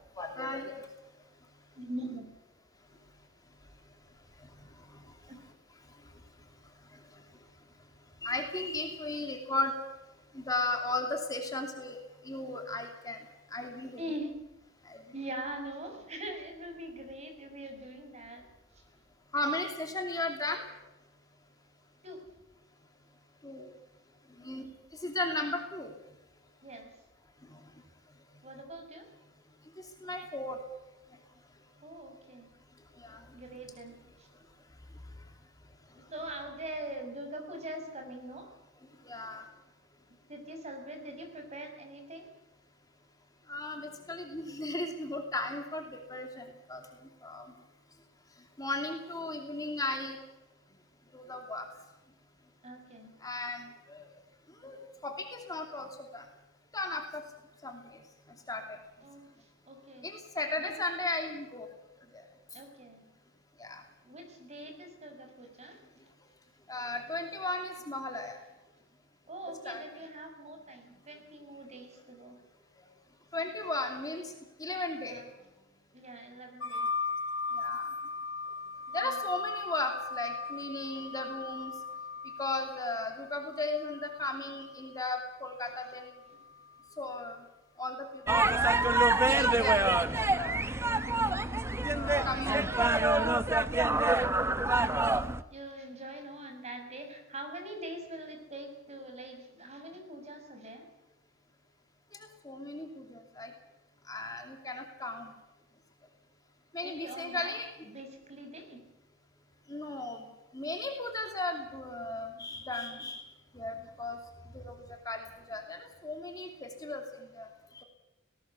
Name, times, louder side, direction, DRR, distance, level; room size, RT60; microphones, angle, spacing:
voice 1, 0.2-0.9 4.4-4.5 4.9-5.0 6.9-7.2 8.2-9.7 10.3-13.2 13.5-14.0 14.8-15.0 19.3-20.6 23.4-23.7 24.4-24.7 24.9-25.9 27.5-27.6 29.8-30.6 33.0-33.3 39.0-39.4 43.5-46.8 47.2-47.5 48.6-50.2 51.1-51.7 53.2-54.1 54.6-56.3 56.7-57.2 57.6-58.0 58.5-58.8 60.0-61.7 62.1-62.2 62.5-62.6 63.6-63.8 66.7-68.4 69.6-69.8 73.3-74.3 74.6-75.2 77.5-77.9 78.9-81.7 82.4-86.1 87.0-87.4 87.8-88.7 89.2-90.6 91.9-92.9 95.1-95.2 102.2-103.5 104.1-105.3 106.7-107.7 109.7-110.3 110.5-113.2 113.5-114.2 114.5-117.5 117.7-117.8, left 2 dB, 20° left, 4 dB, 2.7 m, -36 dB
voice 2, 1.7-2.3 2.9-3.0 5.3-5.4 14.0-14.3 15.1-18.4 18.7-18.8 22.0-22.2 24.4-24.7 26.6-26.9 28.4-29.1 31.8-32.5 33.3-34.3 36.0-38.5 40.3-42.3 52.6-53.1 59.0-60.1 60.6-60.8 62.5-63.0 64.0-65.8 69.3-72.4 75.0-75.3 75.9-76.9 78.9-79.3 86.3-86.4 94.3-94.7 95.5-100.8 106.8-107.5 107.8-108.8, right 1 dB, 35° right, 4 dB, 6.1 m, -43 dB
sound 1, 76.6-85.0 86.0-86.9, left 4 dB, 75° left, 2.7 m, -38 dB
sound 2, 88.3-95.4, right 2 dB, 15° right, 0.9 m, -27 dB
19.0 x 18.5 x 8.2 m, 1.0 s
head